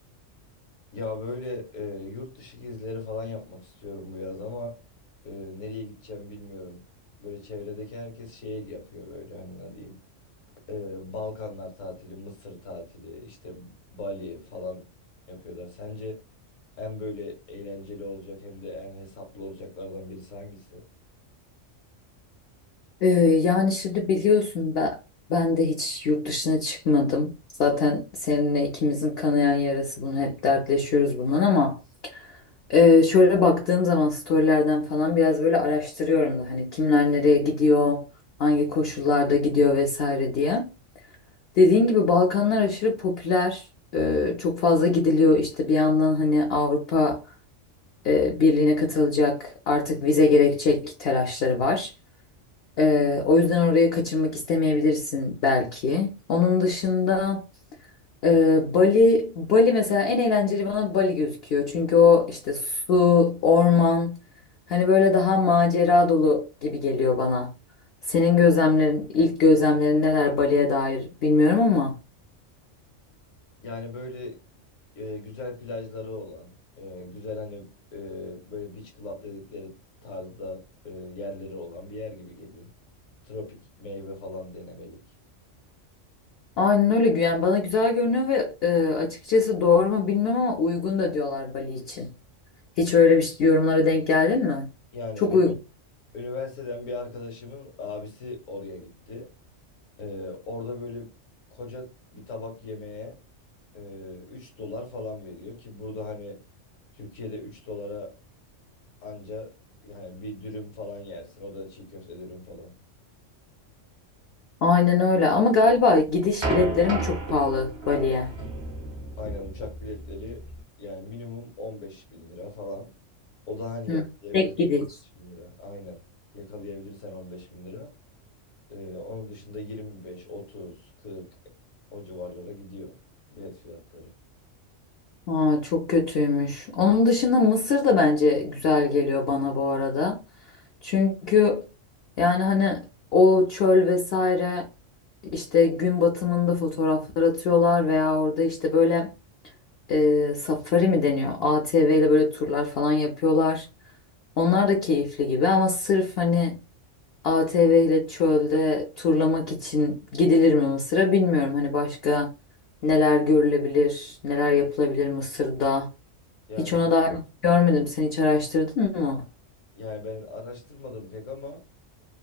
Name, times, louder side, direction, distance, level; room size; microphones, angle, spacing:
voice 1, 0.9-4.7 5.2-6.8 7.2-10.0 10.7-14.8 15.3-16.2 16.8-20.8 73.6-74.4 74.9-79.7 80.0-82.7 83.2-85.0 94.9-95.4 96.1-99.3 100.0-101.1 101.5-103.2 103.7-106.4 106.9-108.1 109.0-109.5 109.8-112.7 119.2-120.4 120.8-122.9 123.5-124.8 125.1-126.0 126.3-127.9 128.7-131.3 131.9-133.0 133.3-134.1 166.5-166.9 169.7-171.6, left 2 dB, 80° left, 1.3 m, -38 dB
voice 2, 23.0-25.0 25.3-27.3 27.6-31.8 32.0-32.3 32.7-38.0 38.4-40.7 41.6-43.7 43.9-47.2 48.0-51.9 52.8-57.4 58.2-64.2 64.7-67.5 68.1-71.9 86.6-92.1 92.8-94.7 95.2-95.5 114.6-118.3 123.9-124.0 124.3-124.8 135.3-140.2 140.8-141.6 142.2-142.8 143.1-144.7 145.3-149.1 149.9-153.7 154.4-156.6 157.2-162.3 162.8-165.9 166.6-169.2, left 4 dB, 65° left, 0.7 m, -21 dB
sound 1, 115.7-120.6, right 2 dB, 30° right, 0.5 m, -33 dB
2.8 x 2.5 x 2.2 m
omnidirectional pair, 1.3 m